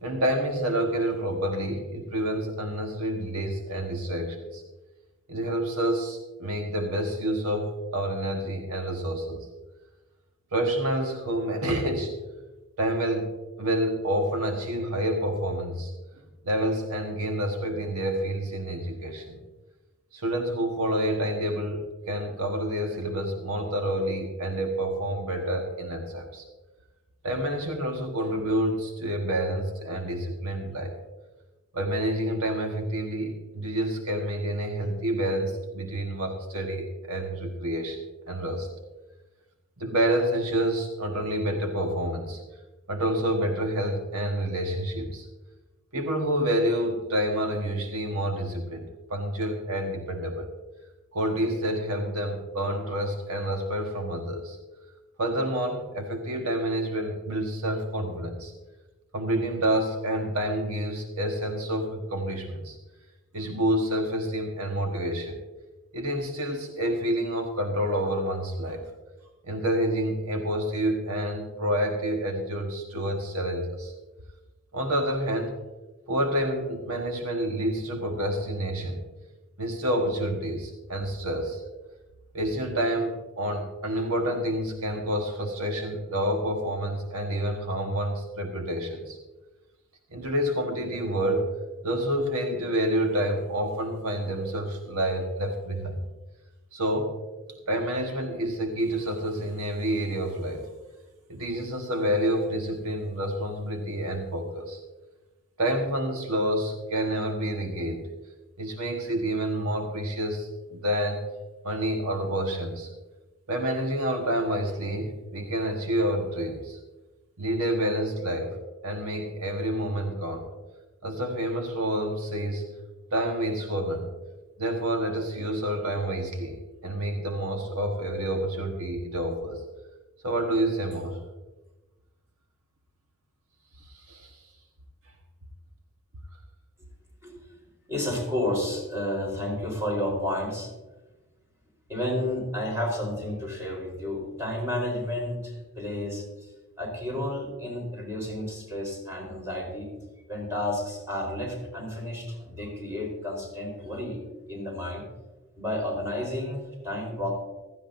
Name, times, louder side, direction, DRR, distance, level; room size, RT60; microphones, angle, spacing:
voice 1, 0.0-4.6 5.3-9.5 10.5-12.1 12.8-13.3 13.6-15.9 16.4-19.4 20.1-26.4 27.2-30.9 31.7-38.0 38.3-38.7 39.8-42.4 42.9-45.2 45.9-50.5 51.1-54.6 55.2-58.5 59.1-62.8 63.3-65.4 65.9-68.8 69.4-73.9 74.7-75.5 76.1-79.0 79.6-81.6 82.3-89.2 90.1-91.5 91.8-96.0 96.7-97.2 97.7-100.7 101.3-104.8 105.6-108.0 108.6-111.2 111.6-112.9 113.5-116.8 117.4-118.6 118.8-120.5 121.0-122.6 123.1-124.1 124.6-129.6 130.2-131.2 133.9-134.4, right 1 dB, 75° right, 3 dB, 1.4 m, -28 dB
voice 2, 137.9-140.7 141.9-146.3 146.8-149.9 150.3-154.2 154.5-155.0 155.6-157.3, left 1 dB, 15° right, -1 dB, 4.1 m, -31 dB
16.0 x 13.5 x 2.6 m, 1.1 s
head